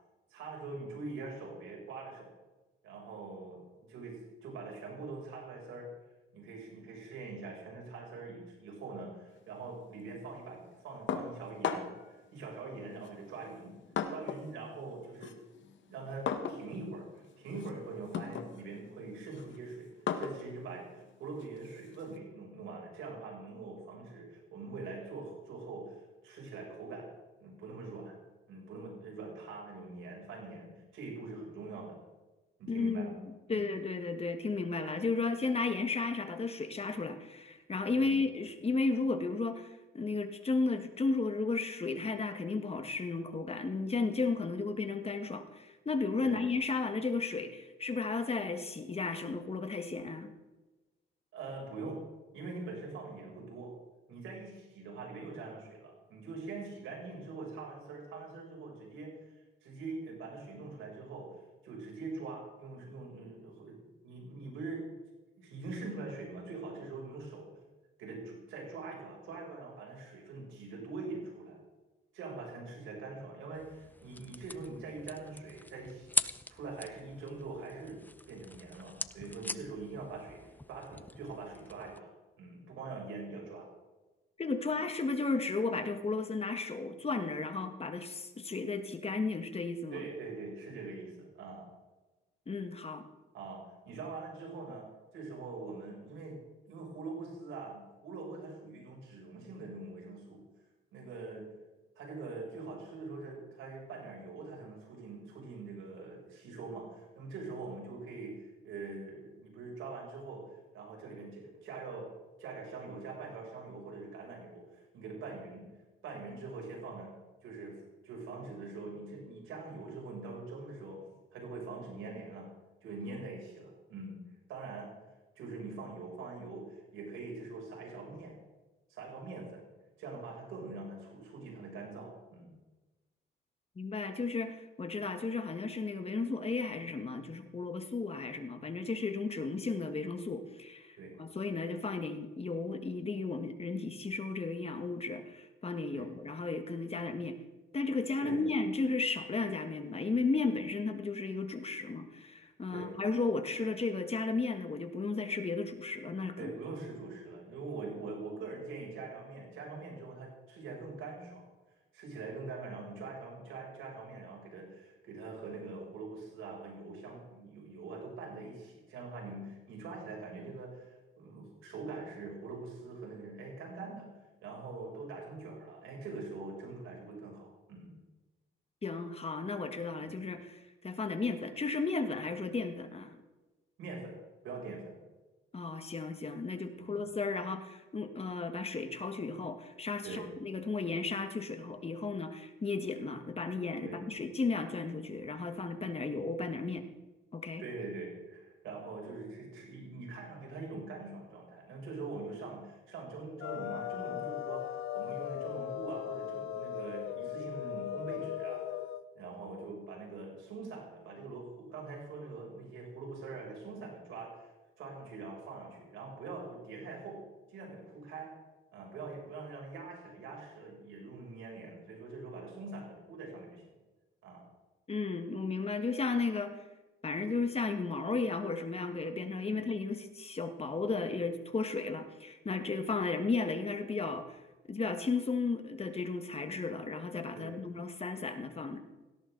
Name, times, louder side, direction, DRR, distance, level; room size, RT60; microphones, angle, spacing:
voice 1, 0.3-2.3 2.8-5.9 6.3-13.8 14.1-15.3 15.9-19.9 20.1-27.1 27.4-28.2 28.5-32.0 32.6-33.2 33.5-33.6 37.9-38.2 46.2-46.5 51.3-52.0 52.3-53.7 54.1-59.3 59.6-61.3 61.6-64.9 65.4-67.5 68.0-71.6 72.1-82.1 82.4-83.7 89.9-91.7 93.3-94.9 95.1-96.4 96.7-100.4 100.9-101.5 102.0-112.1 112.4-115.7 116.0-117.1 117.4-121.0 121.3-122.5 122.8-124.2 124.5-124.9 125.4-128.3 128.9-129.6 130.0-132.5 141.0-141.2 145.9-146.1 148.2-148.4 152.7-153.0 156.4-161.4 161.9-174.1 174.4-177.9 180.0-180.2 183.8-184.2 184.4-184.9 186.7-187.0 190.0-190.3 193.8-194.0 197.6-208.8 209.1-214.5 214.8-217.2 217.5-218.3 218.7-223.6 224.2-224.4 229.5-229.7 237.3-237.6, right 3 dB, 85° right, -1 dB, 7.3 m, -44 dB
sound 1, 11.1-12.1 13.0-14.5 14.9-22.2, left 7 dB, 70° left, 1.7 m, -39 dB
voice 2, 32.7-50.3 84.4-90.0 92.5-93.1 133.7-147.4 147.7-156.5 178.8-183.2 185.5-196.8 197.3-197.6 224.9-226.6 227.0-234.4 234.7-238.8, left 4 dB, 30° left, 8 dB, 1.7 m, -34 dB
sound 2, 73.5-82.0, left 2 dB, 10° left, 0.7 m, -41 dB
sound 3, 203.4-209.0, left 11 dB, 90° left, 0.7 m, -38 dB
17.5 x 17.5 x 4.0 m, 1.1 s
cardioid pair, 90°, 20 cm